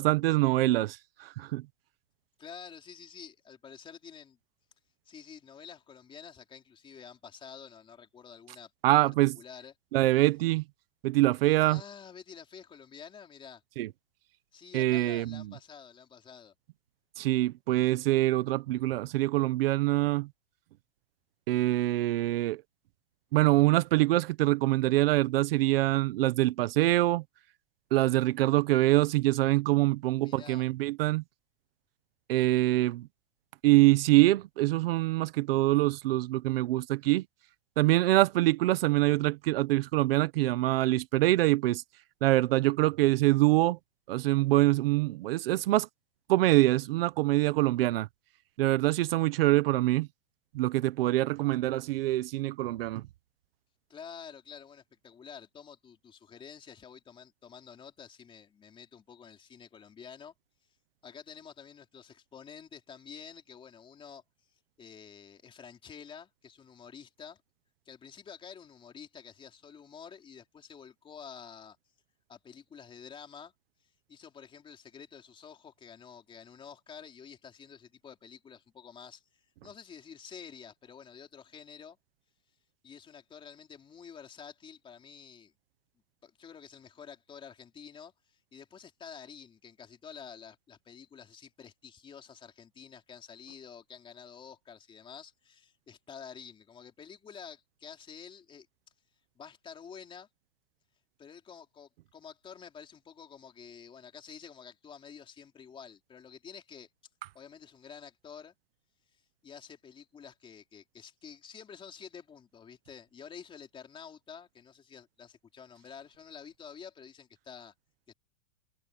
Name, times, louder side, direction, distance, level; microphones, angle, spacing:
voice 1, 0.0-1.6 8.8-9.4 9.9-10.6 11.0-11.8 13.8-13.9 14.7-15.5 17.2-20.3 21.5-22.6 23.3-27.2 27.9-31.2 32.3-33.1 33.6-37.2 37.8-41.8 42.2-43.8 44.1-45.9 46.3-48.1 48.6-50.1 50.5-53.0, right 17 dB, 45° right, 0.9 m, -25 dB
voice 2, 2.4-4.4 5.1-9.0 9.3-9.7 11.6-13.6 14.5-16.5 30.2-30.7 53.9-60.3 61.0-64.2 64.8-67.4 67.9-71.8 72.3-73.5 74.1-82.0 82.8-85.5 86.2-98.7 99.4-100.3 101.2-106.9 107.3-108.5 109.4-117.7, left 7 dB, 15° left, 3.6 m, -49 dB
supercardioid pair, 170°, 39 cm